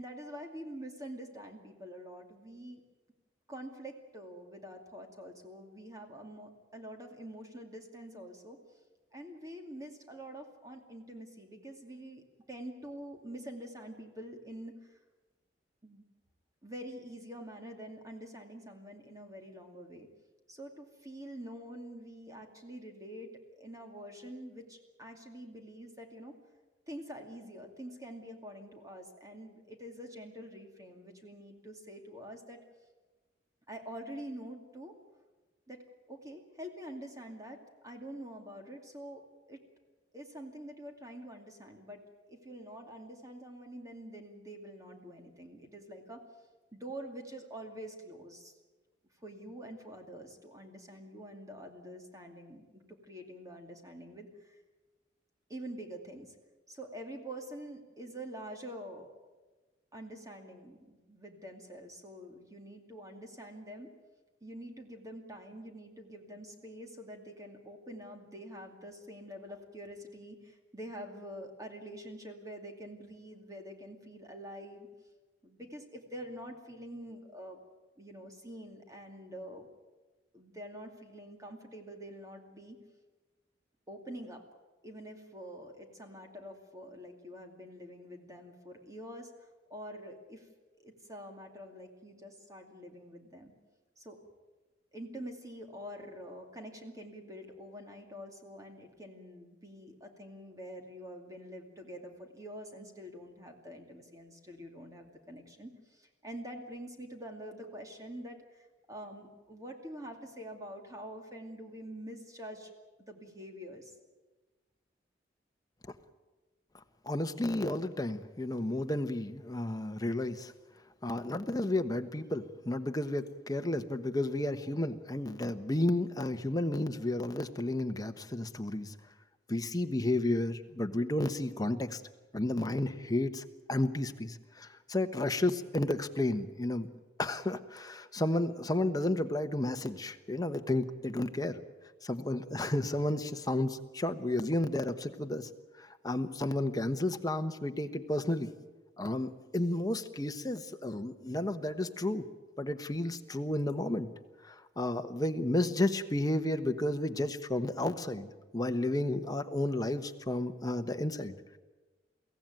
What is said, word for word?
That is why we misunderstand people a lot. We conflict uh, with our thoughts also. We have a, mo- a lot of emotional distance also. And we missed a lot of on intimacy because we tend to misunderstand people in very easier manner than understanding someone in a very longer way. So to feel known, we actually relate in a version which actually believes that, you know, things are easier, things can be according to us, and it is a gentle reframe which we need to say to us that I already know to that, okay, help me understand that. I don't know about it. So it is something that you are trying to understand. But if you'll not understand somebody, then then they will not do anything. It is like a door which is always closed for you and for others to understand you, and the understanding to creating the understanding with even bigger things. So every person is a larger understanding with themselves. So you need to understand them. You need to give them time. You need to give them space so that they can open up. They have the same level of curiosity. They have uh, a relationship where they can breathe, where they can feel alive. Because if they're not feeling, uh, you know, seen, and uh, they're not feeling comfortable, they'll not be opening up, even if uh, it's a matter of uh, like you have been living with them for years, or if it's a matter of like you just start living with them. So intimacy or uh, connection can be built overnight also, and it can be a thing where you have been lived together for years and still don't have the intimacy, and still you don't have the connection. And that brings me to the another question that um, what do you have to say about how often do we misjudge the behaviors? Honestly, all the time, you know, more than we uh, realize. Uh, not because we are bad people, not because we are careless, but because we are human. And uh, being uh, human means we are always filling in gaps with the stories. We see behavior, but we don't see context. And the mind hates empty space. So it rushes in to explain, you know. someone someone doesn't reply to message, you know, we think they don't care. Someone someone sh- sounds short, we assume they're upset with us. Um, someone cancels plans, we take it personally. Um, in most cases, um, none of that is true, but it feels true in the moment. Uh, we misjudge behavior because we judge from the outside while living our own lives from uh, the inside.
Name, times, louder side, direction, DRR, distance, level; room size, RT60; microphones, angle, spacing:
voice 1, 0.0-2.8 3.5-8.6 9.1-15.0 15.8-16.0 16.6-20.1 20.5-26.4 26.9-32.6 33.7-35.0 35.7-39.6 40.1-46.3 46.7-48.6 49.2-54.6 55.5-56.4 56.7-59.1 59.9-63.9 64.4-74.9 75.4-77.6 78.0-79.7 80.3-82.8 83.9-84.4 84.8-90.5 90.8-93.5 94.0-94.2 94.9-112.7 113.0-114.0, equal, 20° right, 3 dB, 2.4 m, -46 dB
voice 2, 117.1-120.5 121.0-128.9 129.5-132.0 132.3-133.4 133.7-136.9 137.2-141.6 142.0-145.5 145.8-148.5 149.0-152.2 152.6-154.1 154.4-158.3 158.5-161.6, left 1 dB, 20° left, 7 dB, 1.1 m, -32 dB
23.5 x 16.5 x 9.2 m, 1.2 s
head